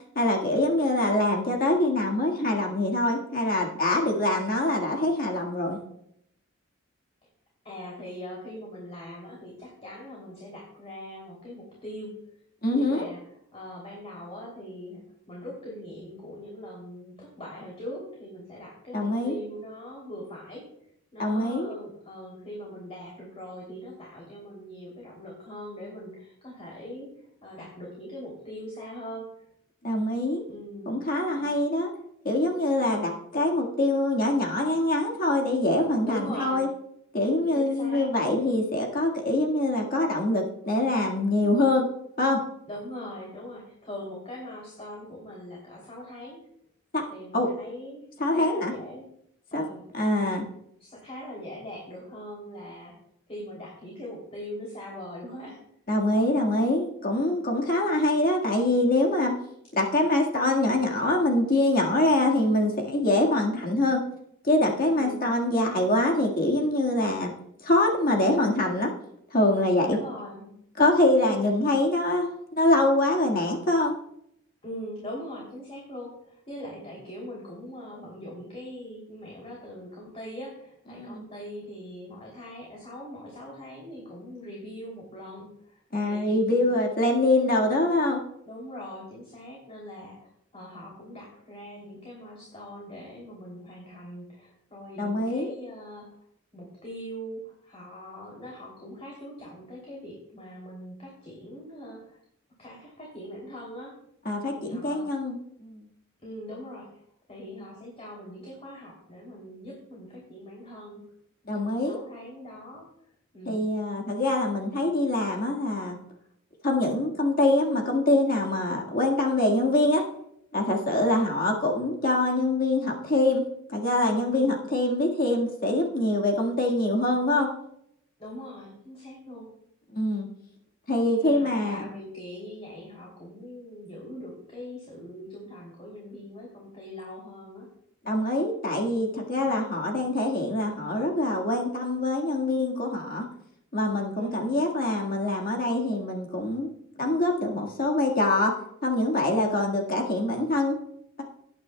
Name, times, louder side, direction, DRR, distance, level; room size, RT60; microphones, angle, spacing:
voice 1, 0.1-5.8 12.6-13.0 18.9-19.4 21.2-21.7 29.8-30.4 30.8-31.9 32.2-36.7 37.1-41.9 42.2-42.4 46.9-47.0 47.3-47.5 48.2-48.7 49.5-49.6 49.9-50.4 55.9-59.3 59.7-64.0 64.4-67.3 67.6-68.9 69.3-70.0 70.8-73.9 80.9-81.2 85.9-88.2 95.0-95.5 104.2-105.8 111.5-112.0 113.4-116.0 116.6-120.0 120.5-123.4 123.7-127.5 129.9-130.3 130.9-131.8 138.0-143.3 143.7-146.7 147.0-148.5 148.8-150.8, left 1 dB, 45° left, 0 dB, 1.8 m, -24 dB
voice 2, 7.6-12.2 12.7-13.2 13.5-15.0 15.3-20.6 21.1-29.3 30.5-31.4 36.0-36.6 37.5-38.1 42.7-46.4 47.1-49.1 49.5-49.8 50.2-50.3 50.8-52.9 53.3-55.6 64.9-65.3 69.8-70.6 71.2-71.5 74.6-86.7 88.4-90.2 90.5-96.1 96.5-102.2 102.6-103.9 104.5-105.1 106.2-111.0 111.5-112.9 113.3-113.6 124.3-124.6 128.2-129.5 131.0-137.7 139.3-139.5 144.1-144.6 149.3-149.8, equal, 30° left, -3 dB, 3.1 m, -41 dB
18.5 x 9.1 x 2.3 m, 0.72 s
head